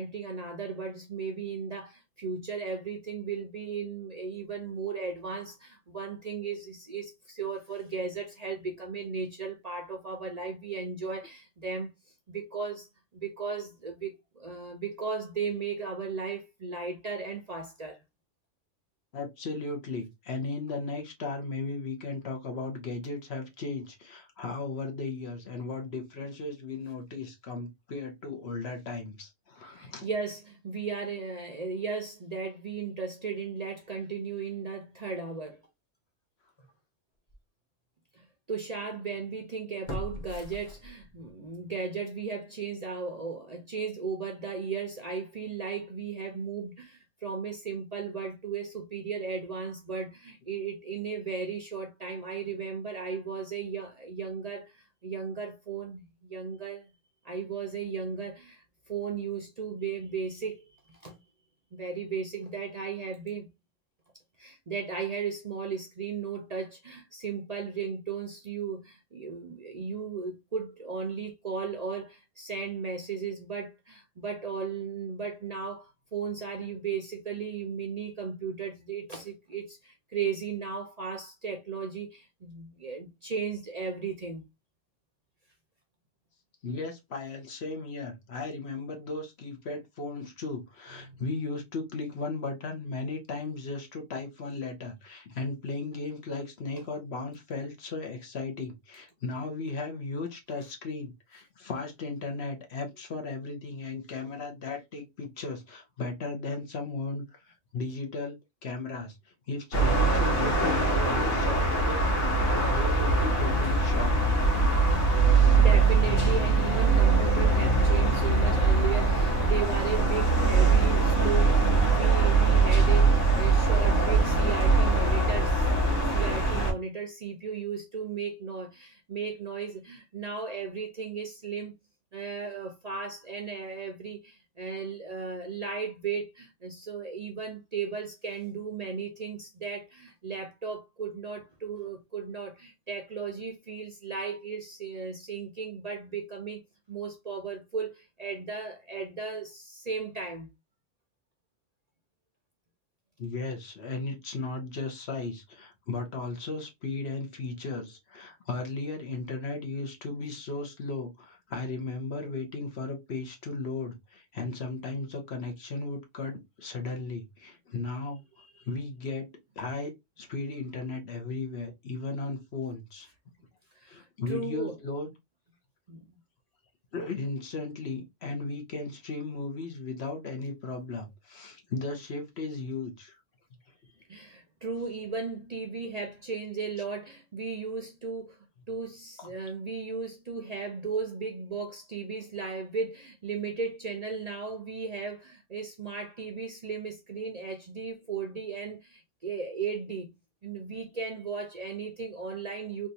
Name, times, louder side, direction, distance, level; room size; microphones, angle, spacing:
voice 1, 0.0-11.9 12.3-12.9 13.1-18.0 29.6-35.6 38.1-56.9 57.2-61.2 61.7-63.5 64.4-84.4 115.2-125.7 125.9-131.7 132.1-146.6 146.9-150.5 168.6-168.7 173.8-174.8 175.9-176.2 184.1-188.4 188.7-200.1 200.4-202.9, right 5 dB, 40° right, 0.6 m, -36 dB
voice 2, 19.1-30.1 86.6-114.2 114.9-115.6 153.2-168.2 168.7-169.3 169.6-173.1 173.9-175.1 176.9-183.2, left 3 dB, 60° left, 1.2 m, -36 dB
sound 1, 36.6-36.7 37.3-37.4 39.9-41.3 41.7-41.8, left 1 dB, 25° left, 0.7 m, -40 dB
sound 2, 109.7-126.7, right 3 dB, 85° left, 1.6 m, -22 dB
3.5 x 2.5 x 2.7 m
omnidirectional pair, 1.2 m